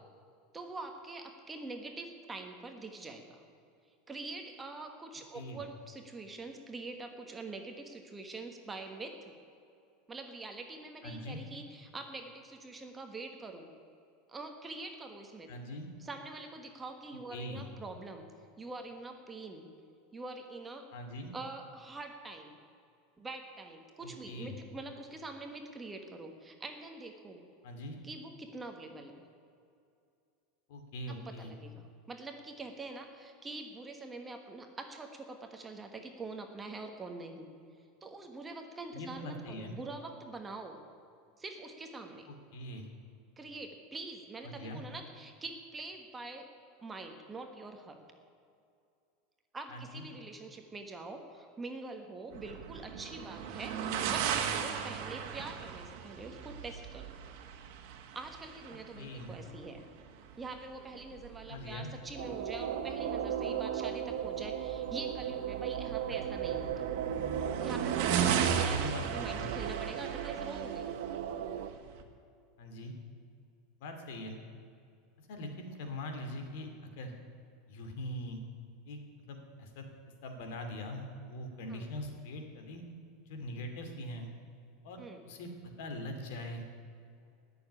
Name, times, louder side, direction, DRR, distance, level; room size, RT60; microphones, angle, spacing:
voice 1, 0.5-3.4 4.1-9.4 10.1-13.7 14.3-15.5 16.0-18.3 18.6-19.7 20.1-20.9 21.3-22.6 23.2-27.4 28.0-29.2 31.1-37.5 38.0-40.8 41.4-42.3 43.4-46.5 46.8-48.0 49.5-57.2 58.1-59.8 60.4-66.9 67.6-70.9 81.7-81.9 85.0-85.2, right 3 dB, 15° right, 4 dB, 1.3 m, -45 dB
voice 2, 11.0-11.4 15.5-15.9 17.3-17.7 20.9-21.3 24.0-24.6 27.6-28.0 30.7-31.5 38.9-39.7 42.5-42.9 44.4-44.8 49.7-50.0 58.9-59.3 61.5-61.9 68.2-69.5 72.6-72.9 73.8-74.4 75.2-77.1 77.7-78.4 78.9-79.0 79.3-79.8 80.2-82.8 83.2-84.3 84.8-86.6, left 1 dB, 65° left, 5 dB, 2.6 m, -42 dB
sound 1, 52.3-72.0, right 8 dB, 55° right, 1.7 m, -37 dB
sound 2, 62.2-71.7, right 9 dB, 80° right, 1.1 m, -36 dB
17.5 x 7.0 x 9.8 m, 2.5 s
supercardioid pair, 155°, 0 cm